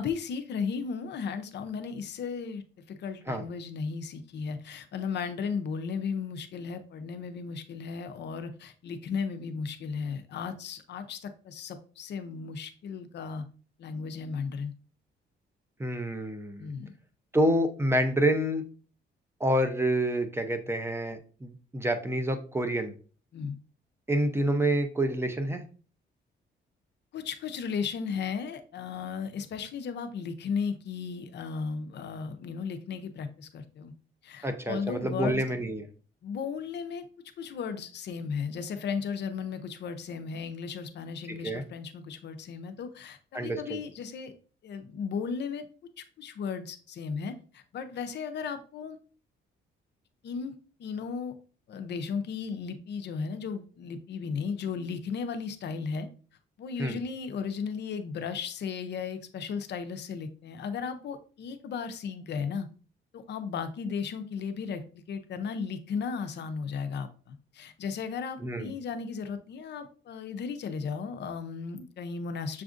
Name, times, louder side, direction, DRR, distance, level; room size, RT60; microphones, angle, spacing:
voice 1, 0.0-13.4 13.8-14.7 16.6-17.0 23.3-23.6 27.1-33.9 34.2-35.4 36.2-37.0 37.4-44.3 44.6-45.7 46.0-49.0 50.2-50.5 50.8-51.3 51.7-56.1 56.6-62.7 63.1-64.8 65.1-72.6, left 5 dB, 60° left, 9 dB, 0.6 m, -35 dB
voice 2, 15.8-16.7 17.3-18.6 19.4-22.9 24.1-25.6 34.4-35.9 41.4-41.6 43.3-43.8 56.8-57.0 68.4-68.7, right 1 dB, 10° right, 7 dB, 0.5 m, -28 dB
7.0 x 2.5 x 2.4 m, 0.39 s
cardioid pair, 90°, 20 cm